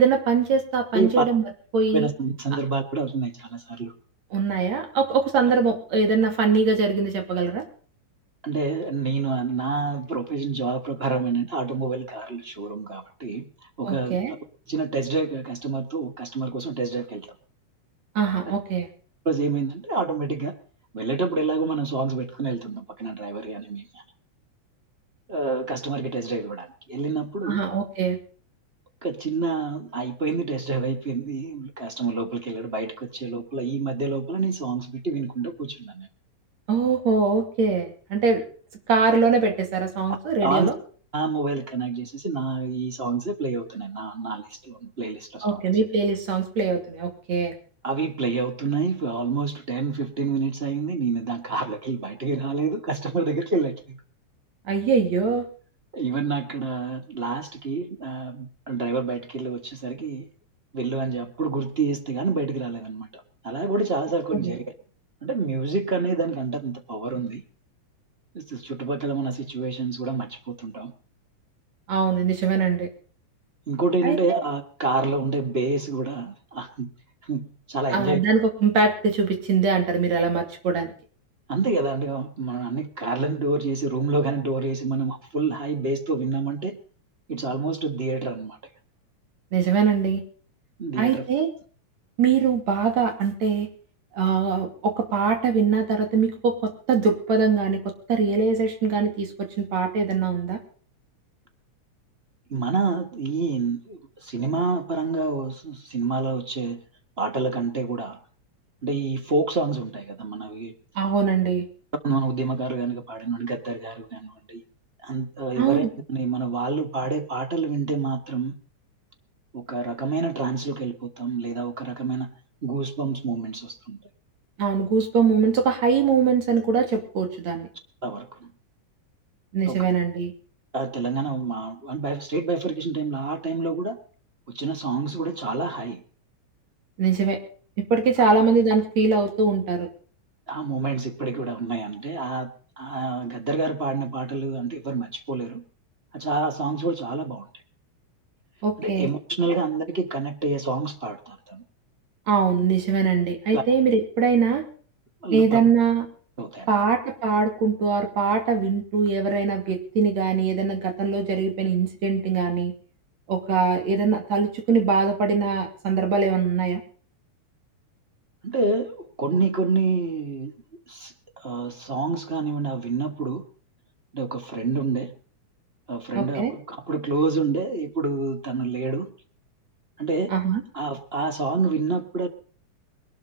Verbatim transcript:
ఏదైనా పని చేస్తూ ఆ పని హ్మ్. చేయడం మర్చిపోయి పడిపోయిన సం ఆహ్ సందర్భాలు కూడా ఉన్నాయి చాలా సార్లు. ఉన్నాయా? ఒక ఒక సందర్భం ఏదన్నా ఫన్నీగా జరిగింది చెప్పగలరా? అంటే నేను నా ప్రొఫెషన్ జాబ్ ప్రకారం ఏంటంటే ఆటోమొబైల్ కార్ల షోరూమ్ కాబట్టి ఒక ఓకే. చిన్న టెస్ట్ డ్రైవ్ కస్టమర్‌తో కస్టమర్ కోసం టెస్ట్ డ్రైవ్‌కెళ్తాం. ఆహా! ఓకే. ఒకరోజు ఏమైందంటే ఆటోమేటిక్‌గా వెళ్ళేటప్పుడు ఎలాగో మనం సాంగ్స్ పెట్టుకొని ఎళ్తున్నాం పక్కన డ్రైవర్ గాని, మేము గాని. ఆహ్, కస్టమర్‌కి టెస్ట్ డ్రైవ్ ఇవ్వడానికి. ఎళ్ళినప్పుడు ఆహా! ఓకే. ఒక చిన్న అయిపోయింది టెస్ట్ డ్రైవ్ అయిపోయింది. కస్టమర్ లోపలికెళ్ళాడు. బయటకొచ్చే లోపల ఈ మధ్య లోపల నేను సాంగ్స్ పెట్టి వినుకుంటూ కూర్చున్నాను నేను. ఓహో! ఓకే. అంటే కార్‌లోనే పెట్టేసారా ఆ సాంగ్స్ రేడియోలో? సాంగ్స్ నా మొబైల్‌కి కనెక్ట్ చేసేసి నా ఈ సాంగ్సే ప్లే అవుతున్నాయి. నా నా లిస్ట్‌లో ప్లే లిస్ట్‌లో ఓకే. సాంగ్స్. మీ ప్లే లిస్ట్ సాంగ్స్ ప్లే అవుతున్నాయి. ఓకే. అవి ప్లే అవుతున్నాయి. ఆల్‌మోస్ట్ పది, పదిహేను మినిట్స్ అయింది. నేను నా కార్‌లోకెళ్ళి బయటికి రాలేదు. కస్టమర్ దగ్గరికెళ్ళట్లేదు. అయ్యయ్యో! ఈవెన్ అక్కడ లాస్ట్‌కి ఆహ్, డ్రైవర్ బయటికెళ్ళి వచ్చేసరికి వెళ్ళు అని జె అప్పుడు గుర్తు చేస్తే గాని బయటికి రాలేదన్నమాట. అలా గూడా చాలా సార్లు కొన్ని ఓకే. జరిగాయి. అంటే మ్యూజిక్ అనే దానికి అంటే అంత పవర్ ఉంది. సు చుట్టుపక్కల ఉన్న సిట్యుయేషన్స్ గూడా మర్చిపోతుంటాం. అవును. నిజమేనండి. ఇంకోటేంటంటే అయితే ఆ కార్‌లో ఉండే బేస్ గూడా చాలా ఆ! ఎంజాయ్ దానికొక ఇంపాక్ట్ చూపిచ్చిందే అంటారు మీరలా మర్చిపోడానికి. అంతే గదా! అంటే మనం అన్ని కార్‌లని డోర్ చేసి రూమ్‌లో గాని డోర్ ఏసి మనం full high బేస్‌తో విన్నామంటే it's almost theatre అన్నమాట. నిజమేనండి. థియేటర్ అయితే మీరు బాగా అంటే ఆహ్, ఒక పాట విన్న తర్వాత మీకు ఒక కొత్త దృక్పథం గాని, కొత్త రియలైజేషన్ గాని తీసుకొచ్చిన పాట ఏదన్నా ఉందా? మన ఈ సినిమా పరంగా వస్ సినిమాలో వచ్చే పాటల కంటే గూడా అంటే ఈ ఫోక్ సాంగ్స్ ఉంటాయి గదా! మనవి అవునండి. మన ఉద్యమకారులు గనుక పాడినటువంటి 'గద్దర్' గారు కానివ్వండి, అంత అవును. ఎవరైనా గాని మన వాళ్ళు పాడే పాటలు వింటే మాత్రం ఒక రకమైన ట్రాన్స్‌లోకెళ్ళిపోతాం. లేదా ఒక రకమైన గూస్ బంప్స్ మూవ్‌మెంట్స్ వస్తుంటాయి. అవును. గూస్ బంప్ మూమెంట్స్ ఒక హై మూమెంట్స్ అని కూడా చెప్పుకోవచ్చు దాన్ని. చాలా వరకు. ఒక నిజమేనండి. ఆహ్, తెలంగాణ మా బై స్టేట్ బైఫర్కేషన్ టైమ్‌లో ఆ టైమ్‌లో గూడా వచ్చిన సాంగ్స్ గూడా చాలా హై. నిజమే. ఇప్పటికి చాలా మంది దానికి ఫీల్ అవుతూ ఉంటారు. ఆ మూమెంట్స్ ఇప్పటికి కూడా ఉన్నాయంటే ఆహ్, ఆహ్, 'గద్దర్' గారు పాడిన పాటలు అంటే ఎవరు మర్చిపోలేరు. ఆ చా సాంగ్స్ కూడా చాలా బావుంటాయి. అంటే ఓకే. ఎమోషనల్‌గా అందరికి కనెక్ట్ అయ్యే సాంగ్స్ పాడతారు తను. అవును. నిజమేనండి. అయితే మీరెప్పుడైనా వాళ్ళు ప్రభావితం ఏదన్నా అవుతాయన్నమాట. పాట పాడుకుంటూ ఆర్ పాట వింటూ ఎవరైనా వ్యక్తిని గాని, ఏదన్నా గతంలో జరిగిపోయిన ఇన్సిడెంట్‌ని గాని, ఒక ఏదన్నా తలుచుకుని బాధపడిన సందర్భాలేమన్నా ఉన్నాయా? అంటే కొన్ని కొన్ని స్ ఆహ్, సాంగ్స్ కానివ్వండి అవి విన్నప్పుడు అంటే ఒక ఫ్రెండ్ ఉండే. ఆ ఫ్రెండ్ ఓకే. అప్పుడు అప్పుడు క్లోజ్ ఉండే. ఇప్పుడు తను లేడు. అంటే ఆహా! ఆ ఆ సాంగ్ విన్నప్పుడు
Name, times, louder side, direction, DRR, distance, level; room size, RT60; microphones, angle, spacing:
voice 1, 0.0-1.4 1.7-2.1 4.3-7.6 13.8-14.3 18.2-18.9 27.4-28.2 36.7-38.5 38.9-40.7 45.4-47.5 54.7-55.5 64.3-64.5 71.9-72.9 74.0-74.4 77.9-80.9 89.5-90.2 91.0-91.5 92.2-93.7 94.1-97.8 98.1-100.6 111.0-111.7 115.6-115.9 124.6-127.7 129.5-130.3 137.0-137.4 137.8-139.9 148.6-149.1 152.3-154.6 155.3-156.1 156.7-162.7 163.3-166.8 176.1-176.5 180.3-180.6, right 5 dB, 65° right, 5 dB, 3.8 m, -22 dB
voice 2, 0.9-1.2 1.9-3.9 8.4-13.5 13.8-14.4 14.7-17.3 19.2-20.6 20.9-24.0 25.3-27.6 29.0-36.1 40.4-40.7 41.1-45.6 47.8-54.0 55.9-60.3 60.7-64.6 65.2-67.4 68.3-70.9 73.7-76.9 77.2-78.2 81.5-86.8 87.3-88.6 90.8-91.3 102.5-106.8 107.2-108.2 108.8-110.7 112.0-114.6 115.0-118.6 119.5-122.3 122.6-124.0 128.0-128.5 129.7-129.9 130.7-134.0 134.5-136.0 140.5-145.6 146.1-147.5 148.8-151.6 153.5-153.6 155.2-155.6 156.4-156.7 168.4-170.5 170.9-173.4 174.1-175.1 175.9-179.1 180.0-180.3 180.7-182.3, right 4 dB, 35° right, 7 dB, 0.9 m, -27 dB
21.5 x 12.5 x 4.1 m, 0.43 s
omnidirectional pair, 3.4 m